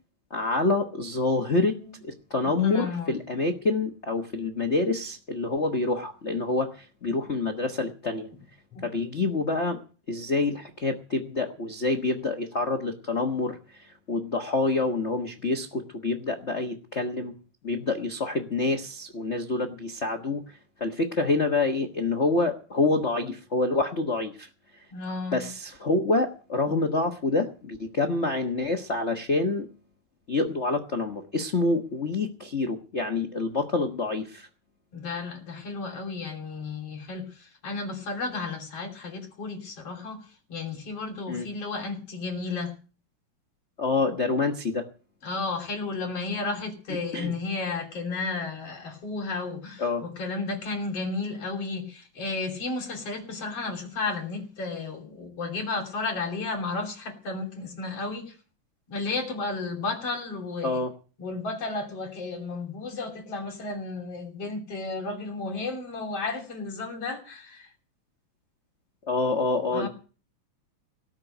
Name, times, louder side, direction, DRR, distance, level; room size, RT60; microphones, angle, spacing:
voice 1, 0.3-1.8 2.0-8.3 8.8-9.8 10.1-17.3 17.6-24.8 25.3-29.7 30.3-34.5 41.3-41.5 43.8-44.9 47.1-47.3 49.8-50.0 60.6-60.9 69.0-69.9, left 3 dB, 65° left, 4 dB, 0.6 m, -27 dB
voice 2, 2.6-3.1 8.7-8.9 24.9-25.5 34.9-40.2 40.5-42.7 45.2-58.4 58.9-60.8 61.2-67.7 69.7-69.9, left 3 dB, 50° left, 3 dB, 4.1 m, -33 dB
18.0 x 6.4 x 9.2 m, 0.37 s
omnidirectional pair, 3.5 m